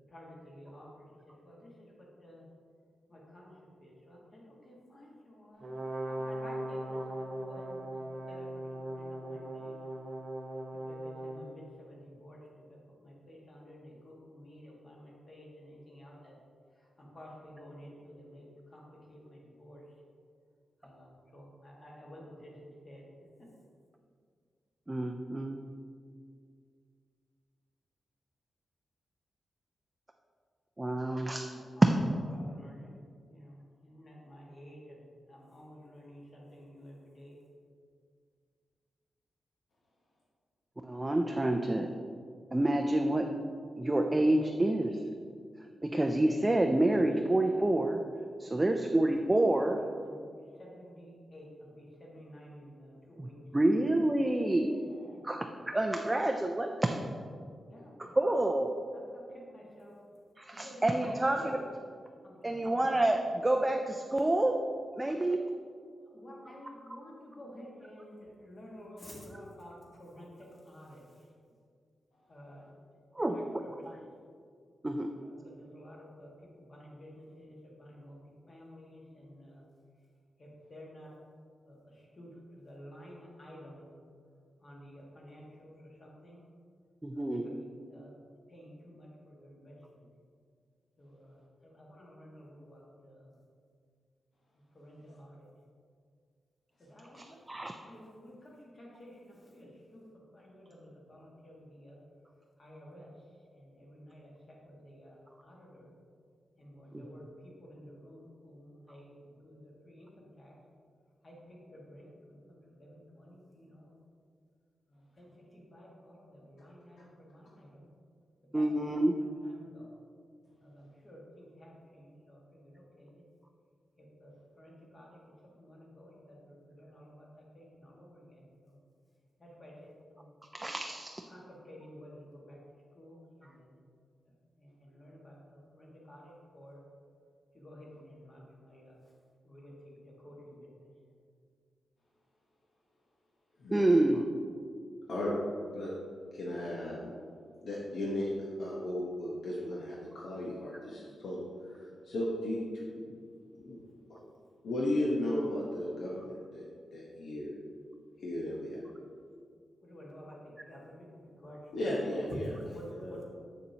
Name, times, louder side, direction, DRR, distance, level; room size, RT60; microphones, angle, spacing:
voice 1, 0.0-2.4 3.1-3.5 3.8-5.7 6.1-9.7 10.7-16.4 16.7-19.8 20.8-23.1 23.4-23.5 31.5-33.0 33.3-37.4 47.5-47.9 49.6-49.7 50.0-50.2 50.5-53.4 54.3-55.2 57.7-58.2 58.9-60.0 60.5-61.5 62.2-62.9 66.1-71.3 72.3-72.7 73.2-74.1 75.2-78.2 78.5-79.6 80.4-81.1 81.6-83.9 84.6-86.4 87.1-88.1 88.5-90.1 91.0-93.3 94.7-95.5 96.8-97.4 97.9-100.0 100.3-102.0 102.6-103.1 103.5-105.2 105.4-105.9 106.6-110.5 111.2-114.0 114.9-117.9 118.5-119.9 120.6-123.2 124.0-125.2 125.5-128.7 129.4-130.3 131.3-132.6 132.9-133.7 134.6-136.8 137.5-139.0 139.4-140.9 159.8-163.2, equal, 35° left, -3 dB, 1.6 m, -52 dB
Brass instrument, 5.6-11.4, right 1 dB, 40° right, 0.9 m, -39 dB
voice 2, 24.9-25.6 30.8-31.5 40.8-41.9 42.5-43.3 43.8-45.0 45.8-48.0 48.4-49.8 53.2-54.7 55.2-57.0 58.0-58.7 60.4-61.6 62.4-64.6 64.9-65.4 73.2-73.4 74.8-75.1 87.0-87.4 97.1-97.7 106.9-107.0 118.5-119.2 130.5-131.1 143.7-144.3, right 1 dB, 15° right, 3 dB, 0.3 m, -28 dB
voice 3, 146.3-147.1 147.6-153.2 153.6-153.8 154.1-154.2 154.6-156.6 156.9-157.5 158.2-158.8 161.7-163.2, left 1 dB, 80° left, -5 dB, 0.9 m, -35 dB
7.3 x 6.7 x 2.8 m, 2.1 s
wide cardioid pair, 140°, 0 cm